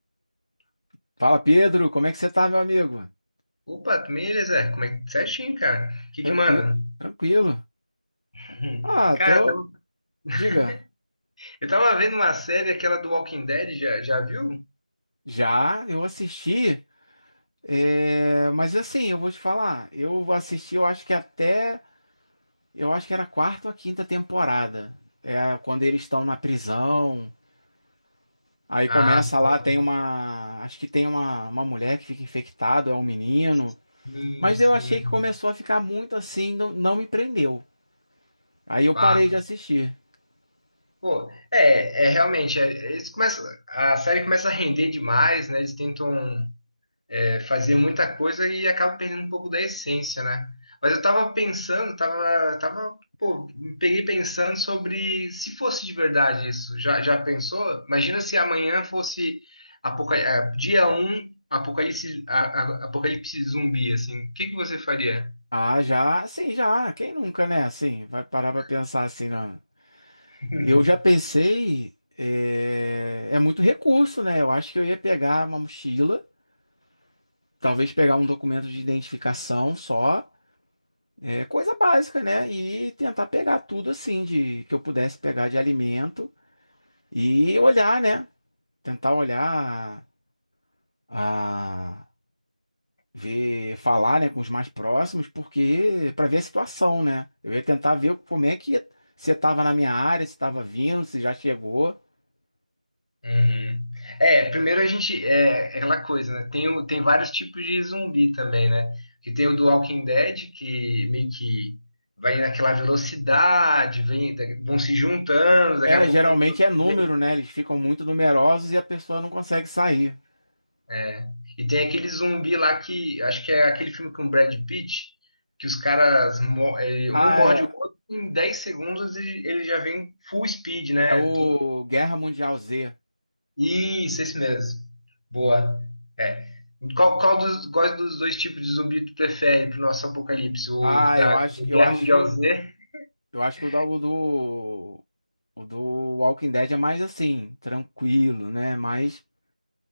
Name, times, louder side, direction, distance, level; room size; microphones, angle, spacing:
voice 1, 1.2-3.1 6.2-6.6 7.0-7.6 8.8-9.6 10.3-10.7 15.3-16.8 17.7-21.8 22.7-24.9 25.2-27.3 28.7-33.7 34.4-37.6 38.7-39.9 65.5-69.6 70.0-70.2 70.6-71.9 72.2-76.2 77.6-80.3 81.2-86.3 87.1-88.3 88.8-90.0 91.1-92.0 93.1-98.9 99.2-102.0 115.8-120.2 127.1-127.7 131.1-132.9 140.8-142.3 143.3-145.0 145.6-149.2, left 1 dB, 25° left, 0.3 m, -23 dB
voice 2, 3.7-6.9 8.3-8.9 9.2-9.7 10.2-10.8 11.4-14.6 28.9-29.6 34.1-35.1 38.9-39.2 41.0-46.5 47.1-59.4 59.8-65.3 68.6-68.7 70.4-70.9 103.2-111.8 112.2-116.6 116.8-117.0 120.9-125.1 125.6-131.6 133.6-134.9 135.3-143.0 143.6-143.7, left 1 dB, 45° left, 0.9 m, -23 dB
4.1 x 2.1 x 3.7 m
figure-of-eight pair, 170°, 4 cm